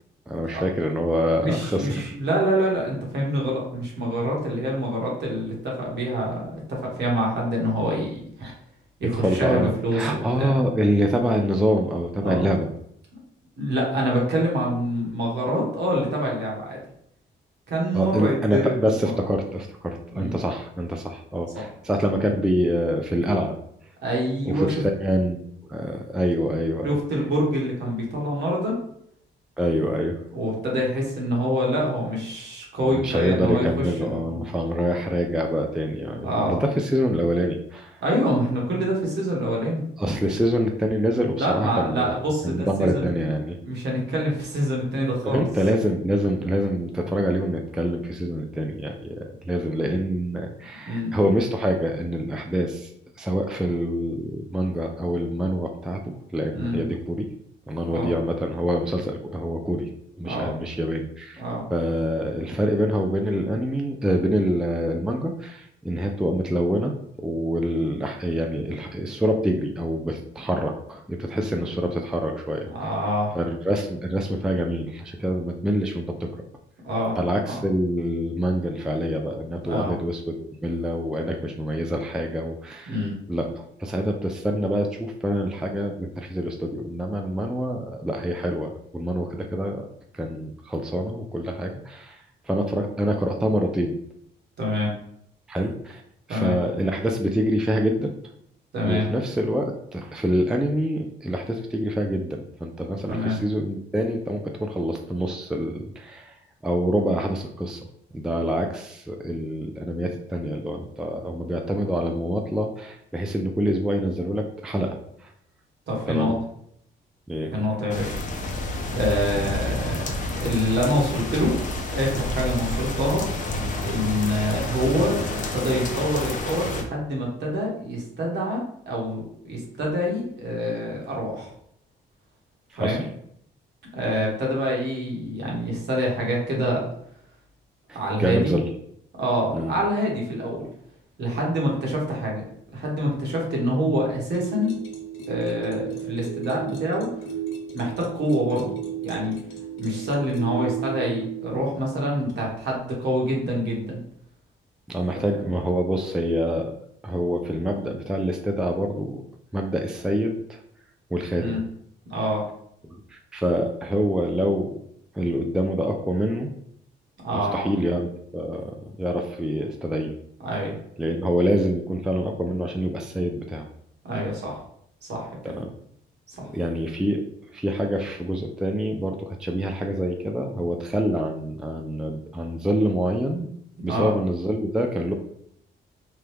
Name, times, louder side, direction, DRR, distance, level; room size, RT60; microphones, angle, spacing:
voice 1, 0.3-2.2 9.0-12.7 17.9-23.6 24.5-26.9 29.6-30.2 32.9-38.0 40.0-42.1 42.4-43.6 45.2-52.9 53.2-57.3 57.7-59.9 60.2-61.4 61.7-66.9 67.2-72.7 73.3-76.3 77.2-83.0 83.3-89.9 90.1-92.2 92.5-94.0 95.5-96.0 96.3-98.1 98.8-106.4 106.6-107.8 108.1-115.3 116.1-116.3 117.3-117.5 132.7-133.0 137.9-138.7 139.5-139.8 154.9-156.8 157.0-159.2 159.5-160.6 161.1-161.6 162.9-164.8 165.1-166.5 167.5-168.6 169.0-170.1 171.0-173.7 175.4-175.7 176.5-177.2 177.5-183.5 183.8-185.1, equal, 5° right, 3 dB, 0.3 m, -26 dB
voice 2, 1.4-8.5 9.0-10.5 12.2-12.5 13.6-16.8 17.7-19.3 20.1-20.4 21.5-21.6 24.0-24.8 26.8-28.8 30.3-34.4 36.2-36.7 38.0-39.8 41.4-43.1 43.6-45.5 50.9-51.1 56.5-56.8 57.9-58.1 60.2-60.5 61.4-61.6 72.7-73.3 76.8-77.2 77.4-77.6 79.6-79.9 82.9-83.1 94.6-94.9 96.3-96.6 98.7-99.1 103.1-103.4 115.9-116.3 117.5-118.2 118.9-120.0 120.3-121.5 121.9-123.3 123.8-125.2 125.5-128.6 128.9-131.5 132.8-133.1 133.9-136.8 137.9-138.5 139.2-140.7 141.2-142.4 142.7-144.7 145.3-147.1 147.7-148.7 149.0-149.4 149.8-154.0 161.4-161.6 162.1-162.4 167.2-167.7 170.4-170.7 174.0-174.6 175.1-175.4 176.4-176.5 183.8-184.1, equal, 60° right, -2 dB, 1.2 m, -26 dB
sound 1, 117.9-126.8, left 2 dB, 40° left, 0.6 m, -29 dB
sound 2, 144.3-151.6, right 9 dB, 85° left, 0.7 m, -33 dB
3.0 x 2.2 x 3.3 m, 0.70 s
cardioid pair, 90°, 20 cm